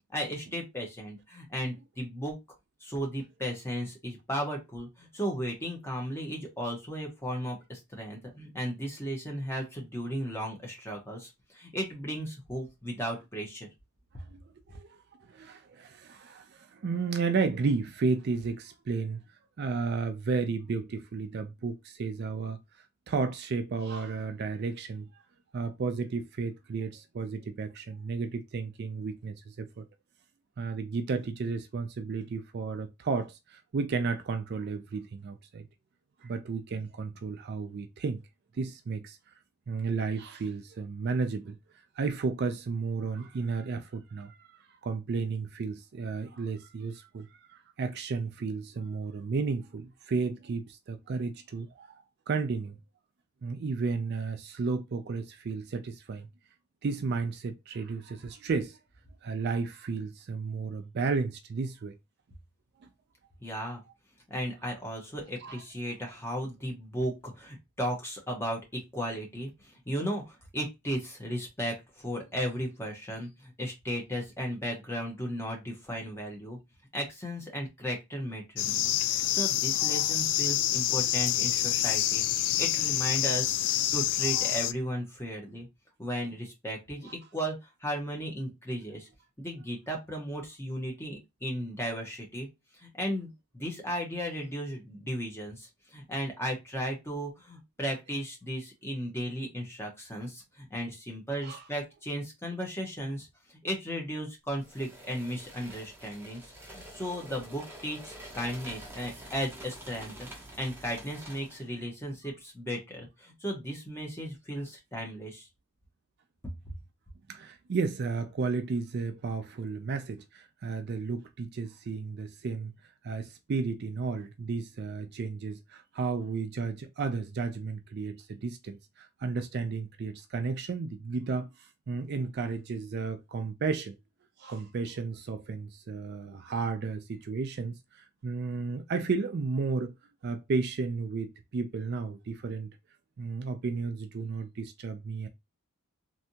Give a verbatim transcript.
I stay patient, and the book so the patience is powerful. So waiting calmly is also a form of strength, and this lesson helps during long struggles. It brings hope without pressure. Mm, and I agree, faith is explained uh, very beautifully. The book says our thoughts shape our uh, direction. Uh, positive faith creates positive action, negative thinking, weaknesses, effort. Uh, the Gita teaches responsibility for thoughts. We cannot control everything outside, but we can control how we think. This makes mm, life feels uh, manageable. I focus more on inner effort now. Complaining feels uh, less useful. Action feels more meaningful. Faith gives the courage to continue. Mm, Even uh, slow progress feels satisfying. This mindset reduces stress. Uh, life feels uh, more balanced this way. Yeah, and I also appreciate how the book talks about equality. You know, it is respect for every person, status and background do not define value. Actions and character matter most. So this lesson feels important in society. It reminds us to treat everyone fairly. When respect is equal, harmony increases. The Gita promotes unity in diversity, and this idea reduces divisions, and I try to practice this in daily instructions, and simple respect change conversations. It reduces conflict and misunderstandings. So the book teaches kindness uh, as a strength, and kindness makes relationships better. So this message feels timeless. Yes, uh, quality is a powerful message. Uh, the look teaches seeing the same uh, spirit in all. This uh, changes how we judge others. Judgment creates a distance. Understanding creates connection. The Gita mm, encourages uh, compassion. Compassion softens uh, hard uh, situations. Mm, I feel more uh, patient with people now. Different mm, opinions do not disturb me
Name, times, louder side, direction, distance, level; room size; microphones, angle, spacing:
voice 1, 0.1-2.3 2.8-13.7 63.4-63.8 64.3-76.6 76.9-85.7 86.0-89.1 89.4-92.5 92.7-103.3 103.6-110.3 110.6-115.5, equal, 10° left, 1.0 m, -35 dB
voice 2, 15.2-19.2 19.6-22.6 23.1-25.1 25.5-29.8 30.6-35.7 36.2-38.2 38.5-39.2 39.7-41.6 42.0-52.8 53.4-56.3 56.8-58.8 59.2-62.0 65.4-65.6 85.5-85.6 87.1-87.2 101.4-101.6 117.3-122.7 123.0-133.9 134.4-139.9 140.2-142.7 143.2-145.3, right 4 dB, 50° right, 0.3 m, -33 dB
sound 1, 78.6-84.7, left 13 dB, 90° left, 0.3 m, -27 dB
sound 2, 104.6-111.7, right 1 dB, 10° right, 0.7 m, -47 dB
3.3 x 2.6 x 2.7 m
head